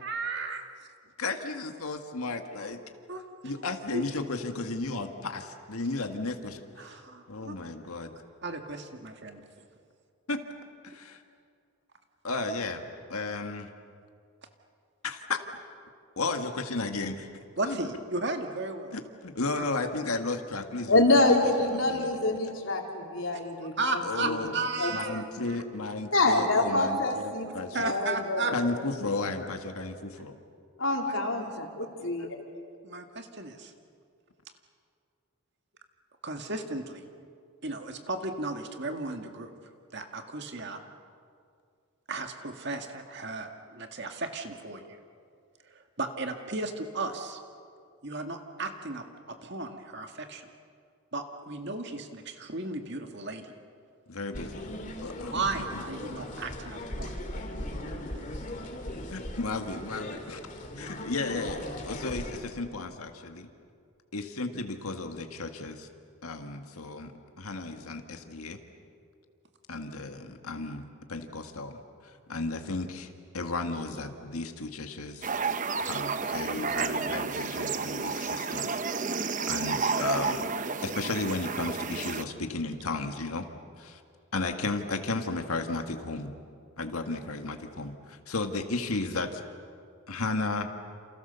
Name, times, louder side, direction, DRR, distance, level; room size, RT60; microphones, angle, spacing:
voice 1, 0.0-0.6 3.1-3.2 3.9-4.0 6.8-7.5 8.4-9.4 17.6-19.0 23.8-25.6 27.7-28.5 31.4-31.5 32.2-32.3 32.8-33.7 36.2-37.1 37.6-39.5 39.9-40.8 42.1-44.8 46.0-47.4 48.0-50.5 51.1-53.5 55.3-57.2, right 3 dB, 50° right, 5 dB, 1.9 m, -35 dB
voice 2, 1.2-2.8 3.4-6.9 7.3-8.2 10.3-10.4 10.8-11.2 12.2-12.8 13.1-13.7 15.0-15.4 16.2-17.3 17.7-17.8 18.9-21.0 21.6-22.3 24.0-24.5 24.9-27.9 28.5-30.4 54.1-55.8 59.1-60.4 60.8-63.5 64.1-65.9 66.2-67.1 67.4-68.6 69.7-75.3 75.8-78.8 79.1-80.5 80.8-83.5 83.8-84.0 84.3-86.3 86.8-89.4 90.1-90.7, left 3 dB, 85° left, 5 dB, 1.9 m, -34 dB
voice 3, 20.9-23.7 24.3-24.4 24.8-24.9 26.1-27.5 27.8-28.6 30.8-32.3, left 2 dB, 60° left, 1 dB, 3.9 m, -25 dB
sound 1, 54.3-62.4, left 1 dB, 35° left, 2.7 m, -38 dB
sound 2, 75.2-82.2, right 4 dB, 35° right, 0.8 m, -31 dB
29.0 x 28.5 x 7.0 m, 2.3 s
head